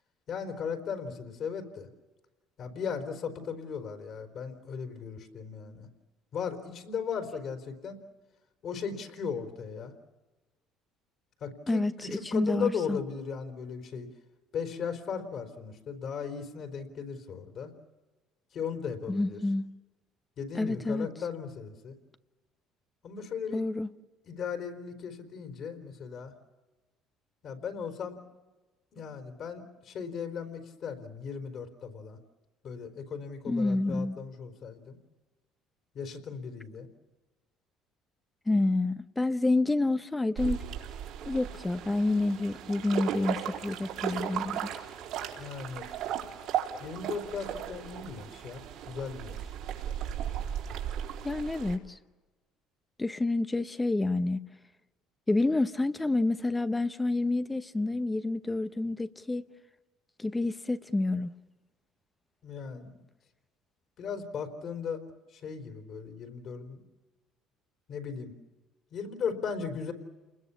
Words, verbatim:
Yani karakter meselesi evet de. Ya bir yerde sapıtabiliyorlar ya. Ben öyle bir görüşteyim yani. Var, içinde varsa gerçekten o şey çıkıyor ortaya ya. Ha, ki Evet, küçük içinde kadında da varsa. olabilir yani böyle bir şey. Beş yaş fark var sonuçta. Daha iyisine denk gelirse orada. Ki onu da Hı hı. yapabilir. Dediğin gibi Evet, evet. karakter meselesi. Ama şöyle bir Doğru. ideal evlilik yaşı deyince mesela ya ben olsam yani ben şeyde evlenmek isterdim yirmi dörtte falan. Böyle ekonomik olarak Hmm. rahatlamış olsaydım. Yaşıtım biriyle. He. Ben zengin olsaydım yok ya, ben yine bir yirmi yedi yirmi sekizde yapardım yani. Yani yirmi dört gerçekten iyi bir yaş ya. Güzel bir yaş. Yani evet. Düşününce şey yani. Ya bilmiyorum sanki, ama mesela ben şu an yirmi yedi yaşındayım. yirmi dördümdeki gibi hissetmiyorum. Yani biraz baktığında şey gibi böyle yirmi dört ne bileyim. yirmi dört bence güzel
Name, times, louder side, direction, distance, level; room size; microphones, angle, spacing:
voice 1, 0.3-1.9 2.6-5.9 6.3-8.0 8.6-9.9 11.4-14.1 14.5-17.7 18.5-19.4 20.4-22.0 23.0-23.6 24.3-26.3 27.4-28.2 28.9-32.2 32.6-35.0 35.9-36.9 45.4-45.9 46.8-49.5 62.4-63.0 64.0-65.0 65.3-66.8 67.9-68.3 68.9-69.9, left 6 dB, 55° left, 4.3 m, -37 dB
voice 2, 11.7-13.0 19.1-19.7 20.6-21.1 23.5-23.9 33.5-34.2 38.5-40.6 41.2-44.7 51.2-52.0 53.0-54.5 55.3-59.4 60.2-61.3, left 2 dB, 15° left, 1.0 m, -28 dB
sound 1, 40.4-51.8, right 9 dB, 70° right, 4.1 m, -36 dB
29.0 x 20.5 x 7.2 m
supercardioid pair, 80°, 0 cm